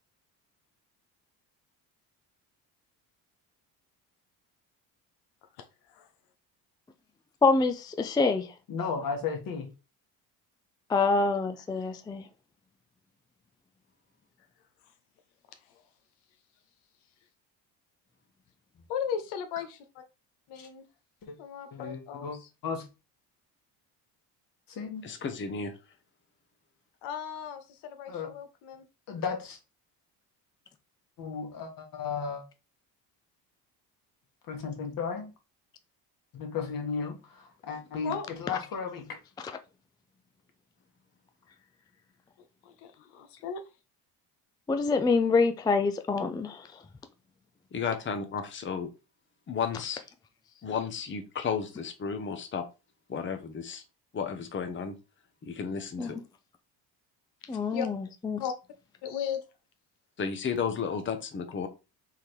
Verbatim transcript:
Fome is a she? No, I said he. Oh, I see, I see. What do these celebrations mean on our profiles? See? It's because you're new. Oh, it's a celebration uh, welcoming. That's to uh, present enjoy because you're new, and we, it lasts for a week. What does it mean? Replays on. You gotta turn them off. So once once you close this room or stop whatever this whatever's going on, you can listen mm. to it. Oh, yep. Nice. So you see those little dots in the corner?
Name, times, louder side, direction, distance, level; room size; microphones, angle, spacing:
voice 1, 7.4-8.5 10.9-12.2 44.7-46.7 56.0-56.1 57.5-58.4, left 4 dB, 10° left, 0.4 m, -26 dB
voice 2, 8.7-9.7 20.6-20.7 21.3-21.4 21.7-22.4 22.6-22.8 24.7-25.1 28.1-28.3 29.1-29.6 31.2-32.4 34.5-35.3 36.3-39.2, left 5 dB, 55° left, 1.6 m, -34 dB
voice 3, 18.9-20.0 20.5-20.9 21.4-22.5 27.0-28.8 38.0-38.3 42.6-43.6 57.7-57.9 58.4-58.5 59.0-59.4, left 8 dB, 80° left, 0.8 m, -36 dB
voice 4, 25.0-25.7 47.7-48.9 49.5-50.0 50.6-52.6 53.1-53.8 54.1-55.0 55.4-56.2 60.2-61.7, left 6 dB, 30° left, 0.8 m, -33 dB
3.7 x 3.3 x 4.4 m
supercardioid pair, 90°, 40 cm